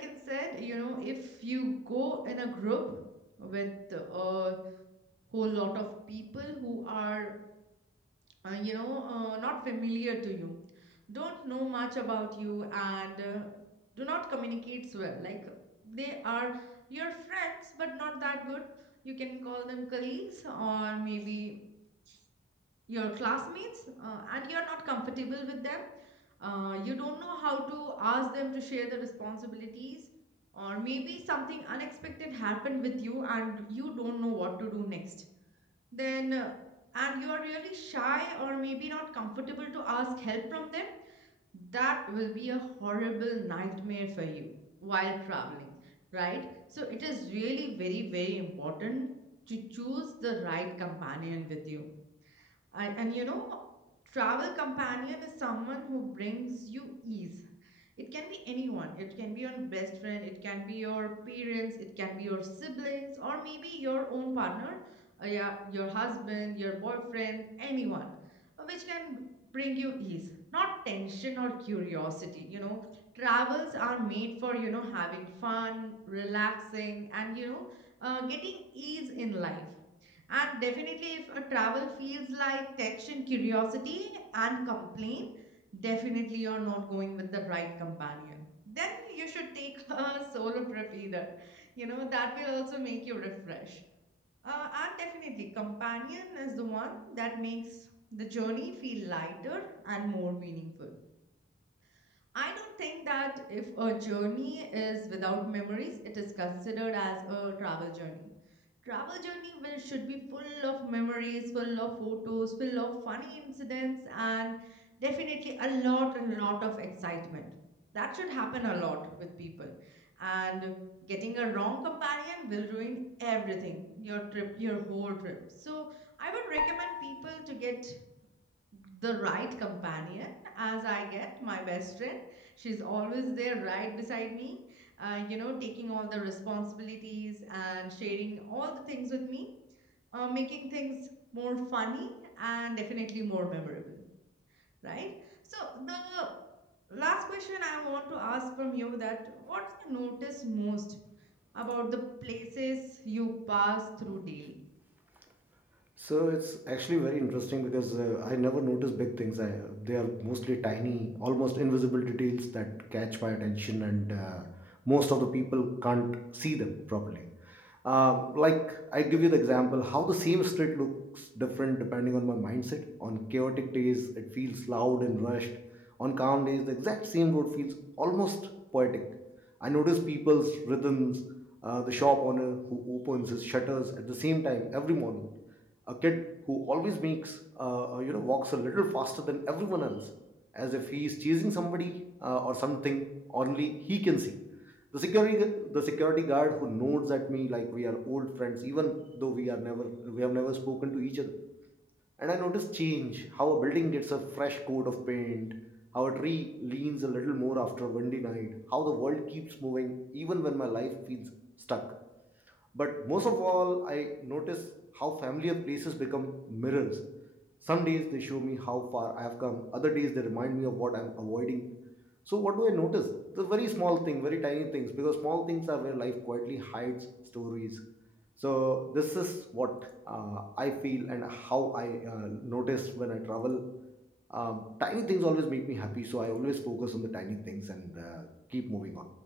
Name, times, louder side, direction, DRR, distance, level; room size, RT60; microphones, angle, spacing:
voice 1, 0.0-3.0 3.4-4.6 5.3-7.3 8.4-10.6 11.1-13.5 13.9-15.5 15.8-18.6 19.0-21.6 22.1-22.2 22.9-23.7 24.0-25.8 26.4-30.0 30.5-35.0 35.9-36.5 36.9-40.9 41.5-44.5 44.8-45.8 46.1-46.4 46.7-49.1 49.5-51.9 52.4-52.5 52.7-53.6 54.1-57.3 58.1-64.8 65.2-68.1 68.6-69.2 69.5-72.8 73.1-77.6 78.0-79.7 80.0-85.3 85.7-88.4 88.7-93.8 94.4-97.8 98.1-100.9 102.3-108.2 108.8-117.5 117.9-120.7 121.0-128.0 128.7-130.3 130.6-139.5 140.1-141.0 141.3-144.0 144.8-145.1 145.5-146.3 146.9-151.0 151.5-152.8 153.0-154.5, right 2 dB, 70° right, 5 dB, 0.5 m, -35 dB
sound 1, 126.6-127.6, left 3 dB, 70° left, 0.5 m, -35 dB
voice 2, 156.0-175.5 176.0-178.4 178.7-179.0 179.6-181.2 181.6-185.3 185.9-190.1 190.5-193.0 193.3-194.3 194.9-201.3 202.2-205.5 205.9-211.3 211.7-211.8 212.7-214.6 214.9-217.0 217.6-221.6 222.3-227.0 227.3-227.8 228.4-229.7 230.1-233.6 234.3-239.0, right 1 dB, 10° right, 5 dB, 0.3 m, -31 dB
5.0 x 3.4 x 2.8 m, 0.97 s
head